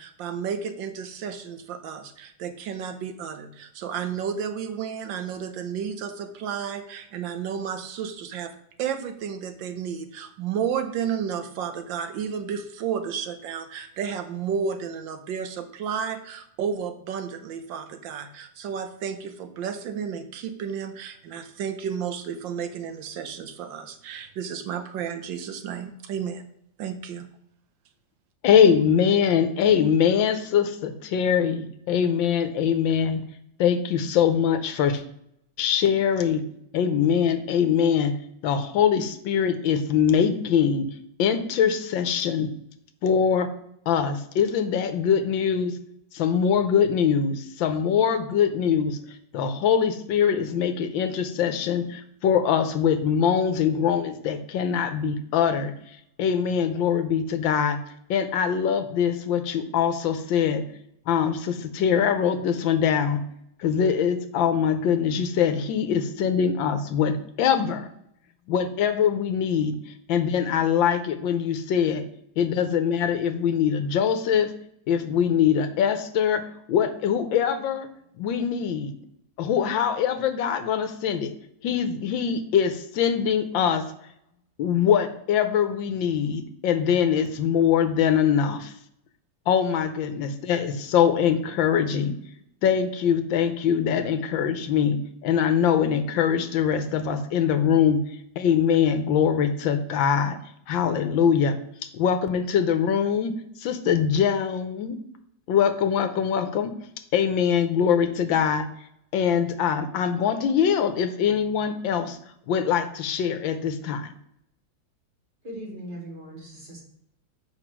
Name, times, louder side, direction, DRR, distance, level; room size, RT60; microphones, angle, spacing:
voice 1, 0.0-26.4 26.8-27.3, right 7 dB, 75° right, 9 dB, 1.5 m, -32 dB
voice 2, 28.4-33.2 33.6-35.0 35.6-36.4 36.7-38.1 38.4-40.9 41.2-42.5 43.0-43.5 43.9-45.7 46.1-49.0 49.3-55.7 56.2-57.8 58.1-60.6 61.1-63.2 63.6-67.9 68.5-69.8 70.1-72.0 72.4-74.5 74.9-77.9 78.2-78.9 79.4-81.3 81.6-83.8 84.6-88.7 89.5-92.1 92.6-98.0 98.4-100.4 100.7-101.6 101.9-103.3 103.6-105.0 105.5-106.7 107.1-108.7 109.1-112.2 112.5-114.1, left 8 dB, 90° left, 9 dB, 1.6 m, -23 dB
voice 3, 115.4-116.8, right 1 dB, 25° right, -2 dB, 2.4 m, -39 dB
7.9 x 5.0 x 6.0 m, 0.74 s
omnidirectional pair, 2.1 m